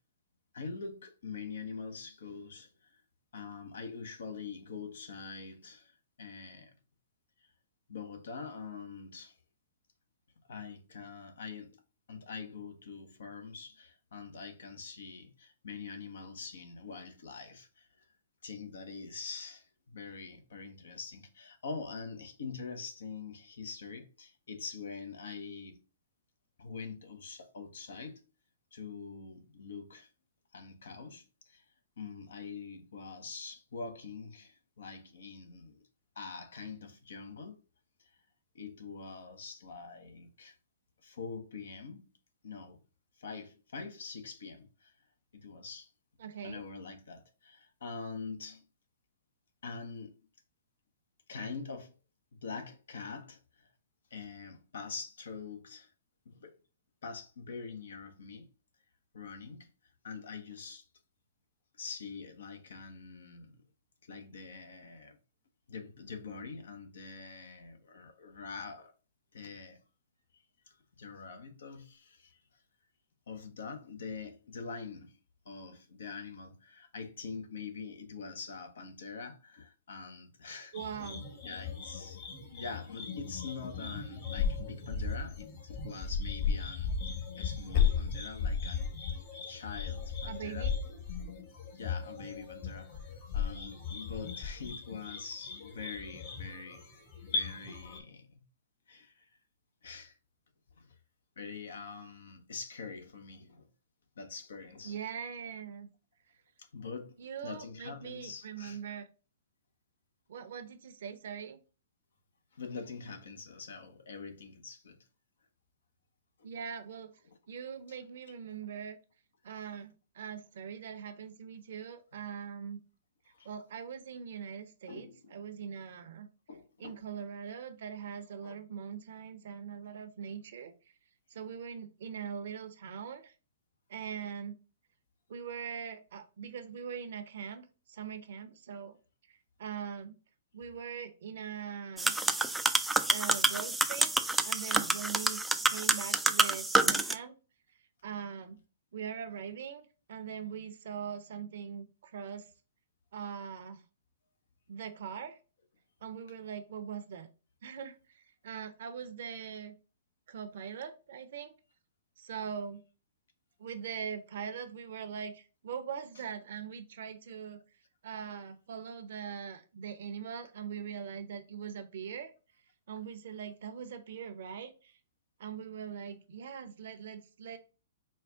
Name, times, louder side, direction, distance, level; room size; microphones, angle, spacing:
voice 1, 0.5-3.0 3.3-6.7 7.9-9.4 10.5-11.8 12.1-18.1 18.4-25.8 26.6-28.2 28.7-30.1 30.5-31.6 32.0-35.8 36.2-37.6 38.0-38.1 38.5-40.6 41.0-42.1 42.4-42.8 43.2-44.9 45.3-45.9 46.4-48.6 49.6-50.2 51.3-52.0 52.4-53.7 54.1-55.9 56.2-56.6 57.0-58.5 59.1-59.7 60.0-60.9 61.7-63.6 64.0-65.2 65.7-68.9 69.3-69.8 70.3-72.4 73.3-75.2 75.4-80.8 81.4-82.2 82.5-88.9 89.4-90.7 91.7-96.9 97.2-98.4 98.9-99.3 99.8-100.2 100.8-100.9 101.4-103.7 104.2-105.0 106.6-108.8 112.5-115.0 117.3-117.4 117.9-118.0 123.3-123.5 124.9-125.4 126.5-127.0 128.4-128.6, left 5 dB, 70° left, 0.9 m, -44 dB
voice 2, 46.2-46.6 80.7-81.3 90.3-90.8 104.8-105.9 107.2-109.1 110.3-111.6 116.4-117.1 117.5-119.0 119.4-122.8 123.4-126.3 126.8-130.7 131.3-133.3 133.9-134.6 135.3-139.0 139.3-140.2 140.5-142.2 143.1-144.1 144.4-147.3 148.0-148.6 148.9-152.5 153.1-153.8 154.7-155.4 156.0-157.3 157.6-159.7 160.3-161.5 162.2-162.8 163.6-167.6 168.0-172.3 172.9-175.0 175.4-177.6, right 7 dB, 60° right, 0.7 m, -42 dB
sound 1, 80.7-98.0, left 6 dB, 40° left, 1.5 m, -36 dB
sound 2, 142.0-147.1, right 2 dB, 5° right, 0.3 m, -28 dB
4.5 x 2.4 x 3.6 m
hypercardioid pair, 120°, 0 cm